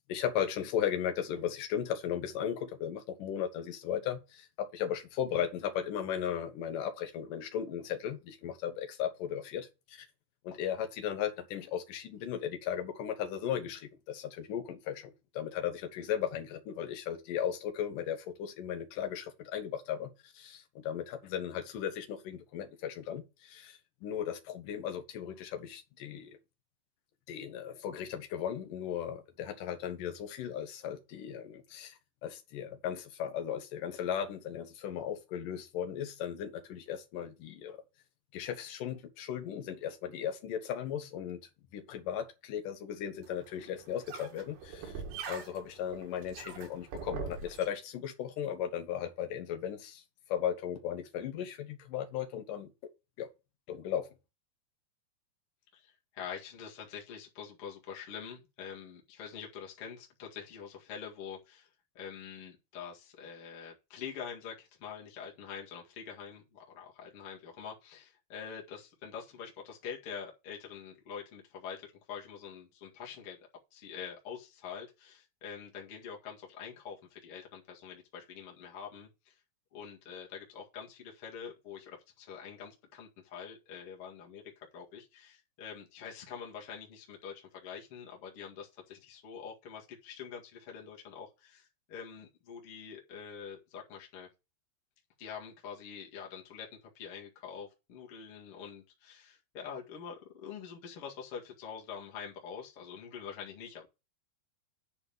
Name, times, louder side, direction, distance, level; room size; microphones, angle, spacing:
voice 1, 0.1-10.1 10.4-26.4 27.3-31.9 32.2-37.8 38.3-41.4 41.7-44.9 45.3-50.0 50.3-52.7 53.2-53.3 53.7-54.1, left 9 dB, 65° left, 2.6 m, -36 dB
sound 1, 43.2-47.6, right 6 dB, 85° right, 4.2 m, -43 dB
voice 2, 55.7-61.7 61.9-73.4 73.7-79.4 79.7-94.3 95.2-96.7 96.9-103.9, left 7 dB, 45° left, 2.3 m, -45 dB
9.9 x 4.4 x 7.0 m
omnidirectional pair, 4.7 m